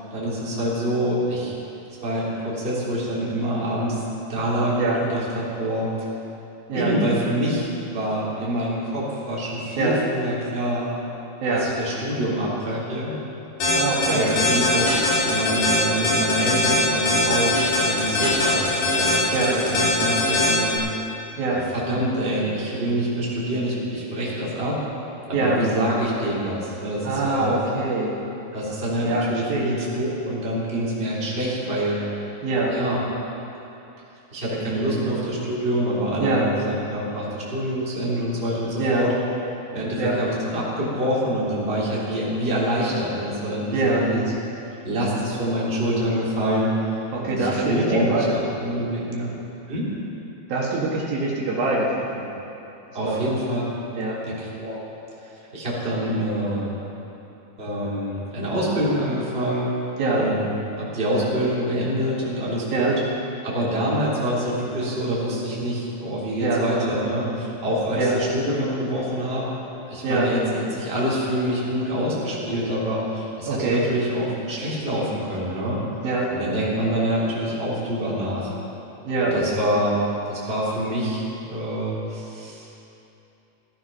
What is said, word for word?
Dann ist es halt so, ich es war halt 'n Prozess, wo ich dann immer abends da lag und Ja. gedacht habe: „Boah“ Ja. weil für mich war in meinem Kopf war schon viel Ja. früher klar, dass ich Ja. das Studium abbreche, Ah, okay. als wie dass ich von meinen mit meinen Eltern, mit meiner Frau, äh, gezwungen werde. Das Ja. heißt im Sinne dessen: „Ja, Ja. verdammt, ey, ich will nicht mehr studieren, ich ich breche das ab, aber wie Ja. sage ich denen das?“ Ne, das ist ja Ah, auch okay. das ist dann halt Ja, natürlich verstehe ich. übelst doof und dann ging's mir halt schlecht, weil, Ja. ja ich hatte keine Lust mehr auf das Studium, aber alle haben Ja. gesagt: „Ja, mach das Studium zu Ende“ und so weiter und so fort. Ja. Im Endeffekt habe Ja. ich's dann abgebrochen und dann war ich halt wie wie erleichtert, ne? Es war dann wie so 'ne Ja. Riesen Last ist von meinen Schultern gefallen Okay, und da ich hast kann du die den richtige Wahl Ort auch getroffen. nur blicken, ne? Hm? Da hast du wirklich die richtige Wahl getroffen. Das Auf jeden war Fall, ja. denke ich auch. Ich habe dann 'ne ähm, eine Ausbildung angefangen Ja. und habe die Ausbildung beendet und alles gut. Ja. Aber damals war das halt wirklich so, da wusste ich nicht: „Boah, wie geht's Ja. weiter“, ne? Auch als ich das Ja. Studium abgebrochen habe, ich meine, Ja. jetzt hat sich alles für mich gut ausgespielt, aber es hätte Okay. natürlich auch schlecht laufen können, ne? Ja. Und dann denkt man dann ja natürlich auch drüber nach. Und Ja. das war das war für mich, äh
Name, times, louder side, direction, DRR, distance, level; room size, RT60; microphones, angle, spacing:
voice 1, 0.1-1.5 1.9-4.0 4.3-6.1 6.7-10.9 11.5-13.2 14.1-20.8 21.5-24.8 25.3-27.6 28.5-32.0 32.7-33.0 34.3-39.1 39.7-44.2 44.8-47.0 47.2-49.3 49.7-49.9 52.9-53.8 54.2-54.9 55.2-56.7 57.6-60.5 60.8-63.0 63.4-69.5 69.9-75.8 76.3-78.5 79.2-82.8, equal, 15° right, -7 dB, 3.3 m, -26 dB
sound 1, 13.6-20.8, left 2 dB, 70° left, 6.0 m, -21 dB
voice 2, 13.7-14.4 19.3-19.6 21.4-21.7 25.3-25.6 27.0-28.2 29.0-29.7 32.4-32.8 35.0-35.1 36.2-36.5 38.8-39.1 40.0-40.2 43.7-44.1 47.1-48.3 49.2-49.3 50.5-52.3 53.0-53.2 53.9-54.2 60.0-60.3 62.7-63.0 66.4-66.6 68.0-68.1 70.0-70.3 73.5-73.9 76.0-76.3 79.0-79.4, right 3 dB, 75° right, -4 dB, 3.8 m, -24 dB
16.0 x 14.5 x 5.6 m, 3.0 s
omnidirectional pair, 4.2 m